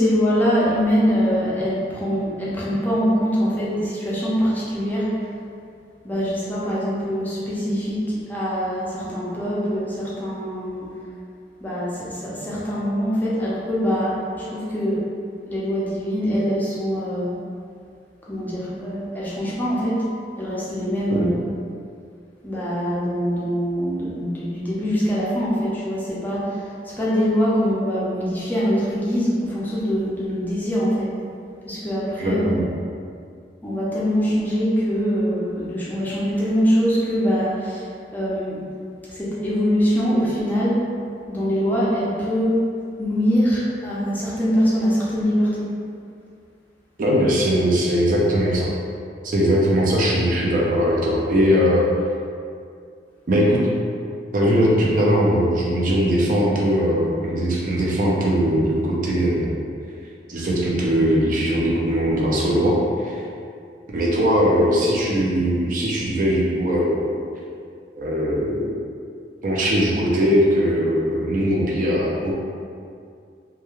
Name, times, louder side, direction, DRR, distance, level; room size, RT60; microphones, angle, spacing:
voice 1, 0.0-5.1 6.0-10.9 11.6-15.0 15.5-17.3 18.3-20.0 20.4-21.4 22.4-31.1 31.6-32.6 33.6-37.9 38.1-38.6 39.1-40.8 41.3-42.6 43.0-45.7, equal, 10° left, -9 dB, 0.5 m, -23 dB
voice 2, 32.2-32.7 47.0-48.7 49.2-51.9 53.3-53.6 54.3-59.6 60.3-63.2 63.9-67.1 68.0-68.6 69.4-72.3, equal, 50° right, -4 dB, 0.4 m, -20 dB
2.2 x 2.1 x 3.0 m, 2.3 s
head